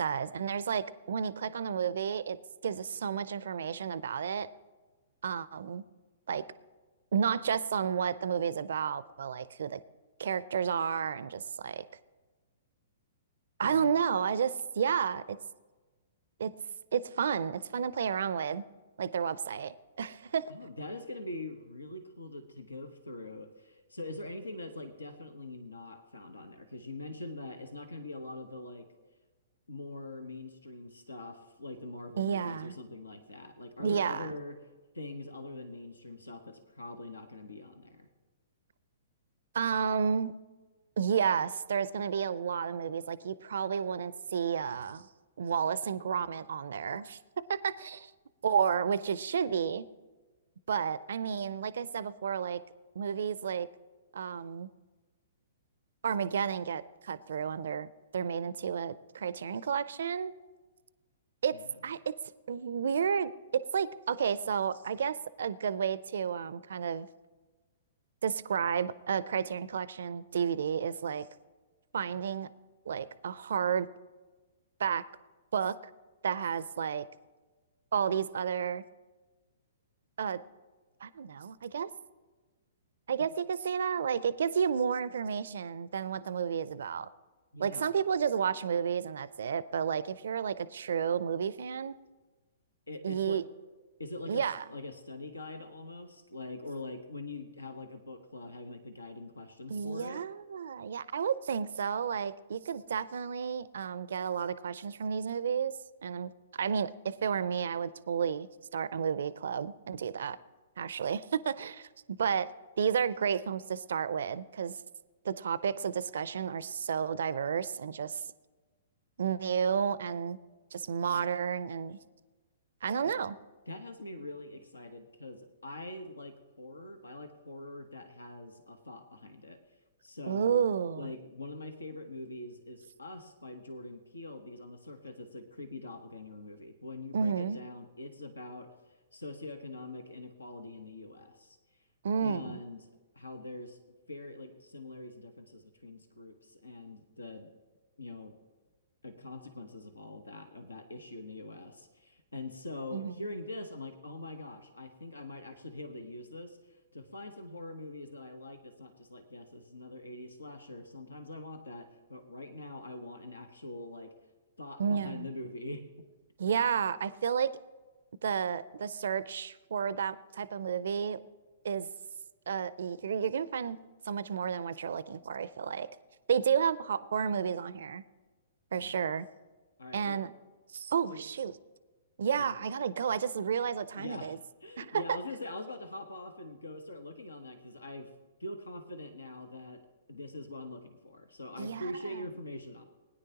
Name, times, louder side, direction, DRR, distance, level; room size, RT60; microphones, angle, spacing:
voice 1, 0.0-2.4 2.6-4.5 5.2-5.8 6.3-6.4 7.1-9.8 10.2-11.8 13.6-15.4 16.4-16.5 16.9-18.6 19.0-20.5 32.2-32.7 33.8-34.3 39.5-40.4 41.0-45.1 45.4-48.1 48.4-49.9 50.7-52.6 53.0-53.7 54.1-54.7 56.0-60.3 61.4-61.6 61.8-62.1 62.5-67.1 68.2-71.3 71.9-72.5 72.9-73.9 74.8-75.0 75.5-75.8 76.2-77.1 77.9-78.8 80.2-80.4 81.0-81.9 83.1-87.1 87.6-91.9 93.0-93.4 94.3-94.6 99.7-105.7 106.0-106.3 106.6-108.5 108.7-110.4 110.8-111.9 112.2-112.5 112.8-114.8 115.2-118.2 119.2-120.4 120.7-122.0 122.8-123.4 130.3-131.1 137.1-137.6 142.0-142.6 152.9-153.3 164.8-165.3 166.4-167.6 168.2-171.2 171.6-171.9 172.5-173.8 174.0-175.9 176.3-178.0 178.7-179.3 179.9-180.3 180.7-181.5 182.2-184.4 184.8-185.2 191.6-192.2, right 7 dB, 65° right, 18 dB, 0.4 m, -31 dB
voice 2, 20.5-28.9 29.7-34.6 34.9-38.1 61.5-61.7 87.5-87.9 92.9-93.4 94.0-100.2 123.7-129.6 130.0-130.7 130.9-138.7 139.1-141.6 142.2-142.9 143.1-143.8 144.1-147.5 148.0-148.4 149.0-164.1 164.6-165.9 178.7-179.0 179.8-180.2 181.1-181.2 182.4-182.5 184.0-184.3 184.6-188.1 188.4-189.8 190.1-192.8, left 2 dB, 85° left, 8 dB, 1.1 m, -43 dB
20.5 x 9.8 x 2.9 m, 1.3 s
figure-of-eight pair, 115°, 0 cm